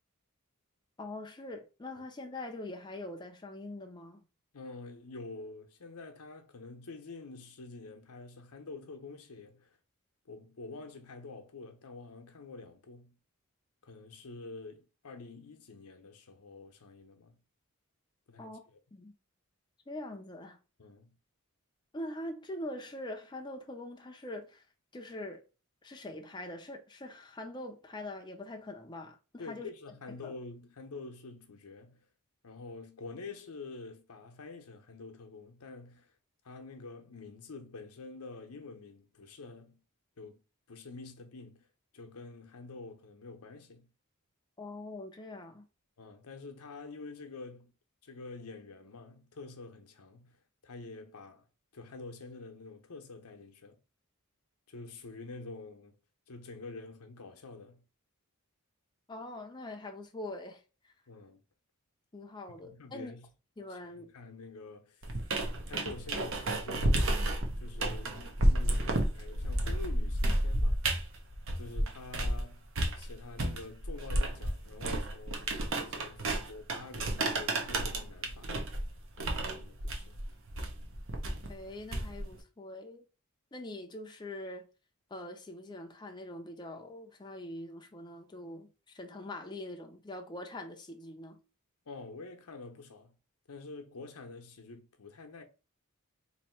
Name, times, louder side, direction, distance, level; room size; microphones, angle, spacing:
voice 1, 1.0-4.2 18.4-18.6 18.9-19.1 19.9-20.6 21.9-24.6 24.9-25.4 25.8-29.7 30.2-30.3 44.6-45.7 59.1-60.9 62.1-63.1 63.6-64.1 81.5-83.0 83.5-84.7 85.1-91.4, left 1 dB, 20° left, 0.5 m, -43 dB
voice 2, 4.5-9.7 10.3-13.2 13.8-17.4 18.3-18.6 20.8-21.2 29.4-32.0 32.4-36.1 36.4-39.8 40.2-40.4 40.7-41.7 41.9-43.9 46.0-47.7 48.0-51.5 51.7-53.8 54.7-56.0 56.3-57.8 61.1-61.4 62.6-63.3 63.7-65.0 65.7-67.1 67.6-70.8 71.6-72.6 72.9-78.5 79.2-80.2 91.9-93.2 93.5-95.4, left 3 dB, 85° left, 0.8 m, -47 dB
sound 1, 65.0-72.4 72.7-82.4, right 1 dB, 60° right, 0.8 m, -31 dB
3.1 x 2.7 x 4.4 m
head